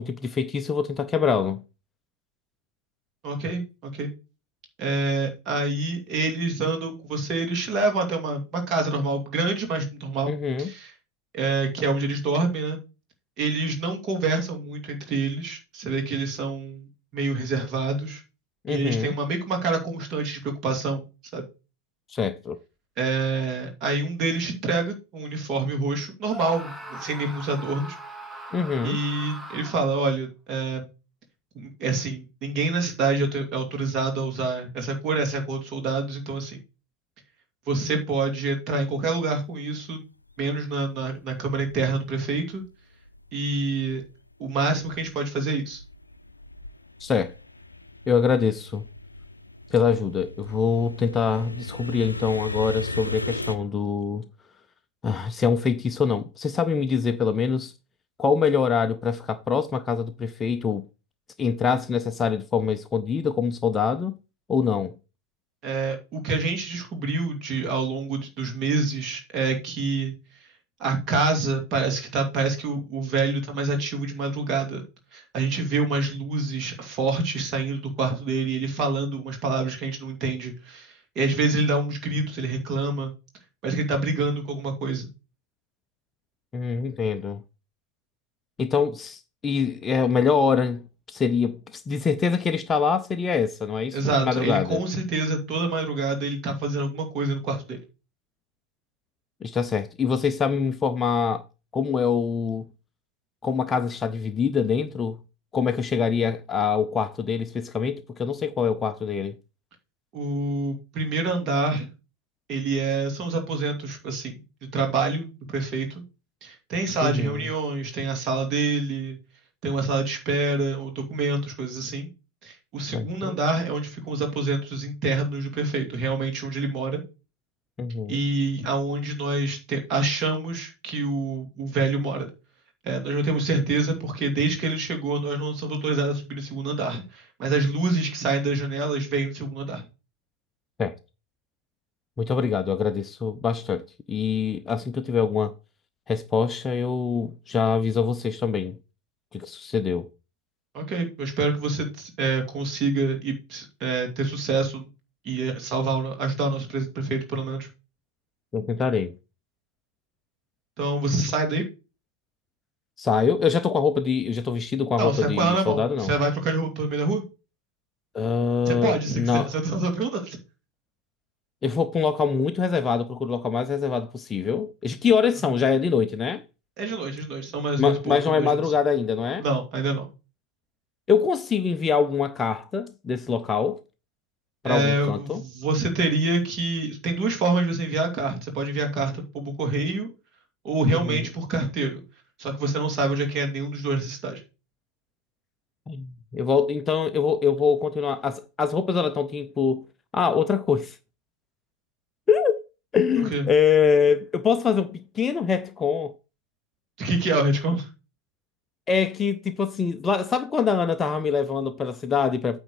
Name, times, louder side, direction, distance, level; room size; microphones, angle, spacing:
voice 1, 0.0-1.6 10.3-10.7 18.6-19.1 22.1-22.6 28.5-29.0 47.0-47.3 48.1-48.9 49.7-54.3 55.0-57.7 58.2-60.8 61.4-64.2 64.5-65.0 86.5-87.4 88.6-94.8 99.4-101.4 101.7-102.7 103.4-105.2 105.5-109.4 117.0-117.4 122.9-123.4 127.8-128.2 140.8-140.9 142.2-145.5 146.1-148.8 149.3-150.1 158.5-159.1 163.0-166.1 168.1-169.5 171.6-176.4 177.8-179.4 181.1-183.8 184.6-185.4 190.9-191.3 195.9-199.9 200.1-201.0 202.3-202.6 202.9-206.1 208.9-212.6, left 6 dB, 20° left, 0.5 m, -24 dB
voice 2, 3.2-4.1 4.8-10.3 10.6-10.9 11.3-12.8 13.4-18.2 18.7-21.0 21.3-21.4 23.0-28.0 28.8-30.9 31.6-36.6 37.7-40.0 40.4-42.6 43.3-44.0 44.4-45.8 65.6-70.1 70.8-74.8 75.1-83.1 83.6-85.1 93.9-97.8 110.1-111.9 112.5-114.4 114.7-116.0 116.4-119.2 119.6-122.1 122.4-127.0 128.1-132.3 132.8-139.8 150.7-154.9 155.2-157.7 160.8-161.6 165.0-167.2 168.7-170.4 176.8-178.6 179.4-180.1 184.6-190.1 190.6-192.0 192.4-194.4 203.3-203.5 207.0-207.9, right 3 dB, 35° right, 2.4 m, -26 dB
Screaming, 26.3-30.1, right 1 dB, 5° right, 0.9 m, -40 dB
sound 1, 40.3-40.4 41.0-42.7 43.0-44.3 44.7-53.5, left 2 dB, 85° left, 0.5 m, -37 dB
8.9 x 3.5 x 6.4 m
figure-of-eight pair, 90°, 0 cm